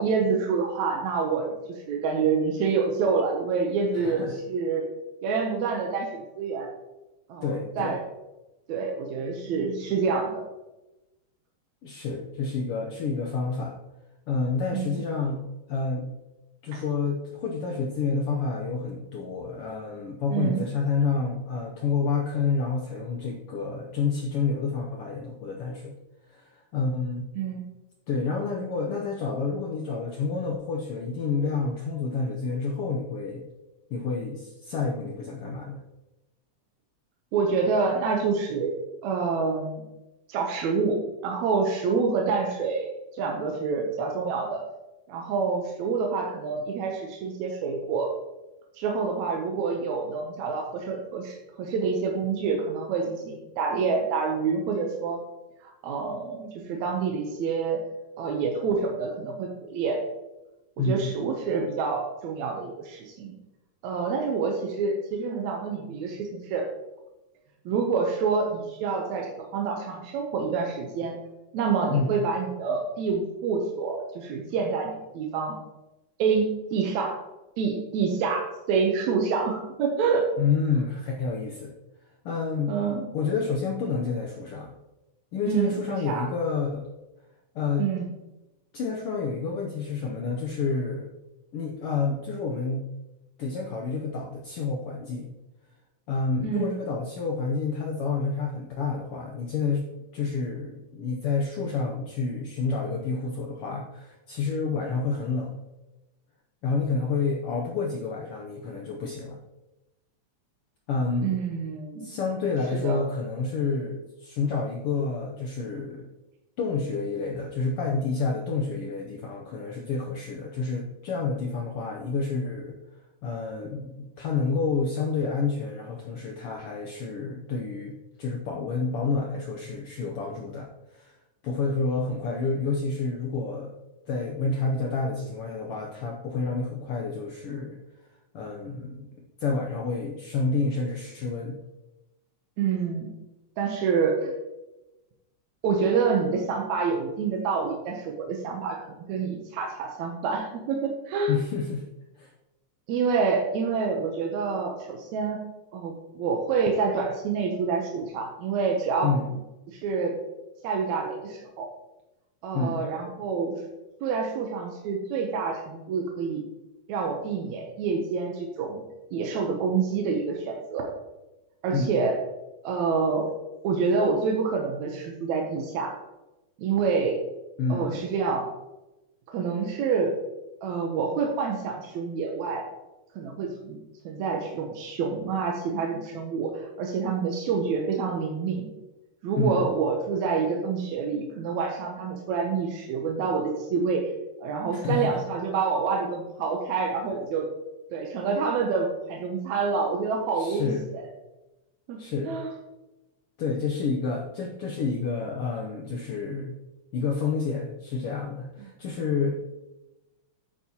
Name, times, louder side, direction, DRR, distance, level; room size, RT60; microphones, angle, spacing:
voice 1, 0.0-4.9 5.2-6.7 7.3-8.0 8.7-10.5 14.7-15.0 16.7-16.8 20.3-20.6 27.4-27.6 37.3-39.8 40.3-44.6 45.1-48.1 48.7-55.2 55.6-57.8 58.2-60.0 60.8-63.4 63.8-66.7 67.7-71.2 71.5-75.5 76.2-77.2 77.6-80.3 82.7-83.0 85.5-86.3 87.8-88.1 96.4-96.8 111.2-112.1 112.8-113.0 142.6-143.1 143.6-144.3 145.6-148.8 149.1-151.3 152.9-155.4 155.7-159.1 159.7-160.2 160.6-161.7 162.4-163.6 164.0-166.4 166.9-168.8 169.1-170.9 171.6-172.2 172.6-173.3 173.6-176.0 176.6-177.2 177.7-178.5 179.3-180.1 180.6-182.7 183.2-183.8 184.1-188.7 189.2-194.1 194.4-197.5 197.9-201.0 201.9-202.5, right 5 dB, 75° right, 1 dB, 2.0 m, -27 dB
voice 2, 3.9-4.3 7.4-7.9 11.8-13.7 14.3-15.4 15.7-16.1 16.6-25.9 26.3-27.3 28.1-33.5 33.9-35.8 60.8-61.1 71.9-72.2 80.4-81.7 82.2-82.7 83.1-84.7 85.3-86.8 87.5-87.8 88.7-91.1 91.5-92.8 93.4-95.3 96.1-99.8 100.1-105.5 106.6-109.4 110.9-111.3 112.0-116.1 116.6-122.8 123.2-131.2 131.4-133.7 134.1-137.8 138.3-139.1 139.4-141.6 151.3-151.9 152.2-152.3 159.0-159.3 162.5-162.9 171.7-172.0 177.6-178.0 189.4-189.7 194.7-195.1 200.4-200.8 202.0-202.3 203.4-206.5 206.9-209.3, left 4 dB, 75° left, 0 dB, 1.3 m, -29 dB
8.5 x 8.3 x 2.9 m, 1.0 s
omnidirectional pair, 3.5 m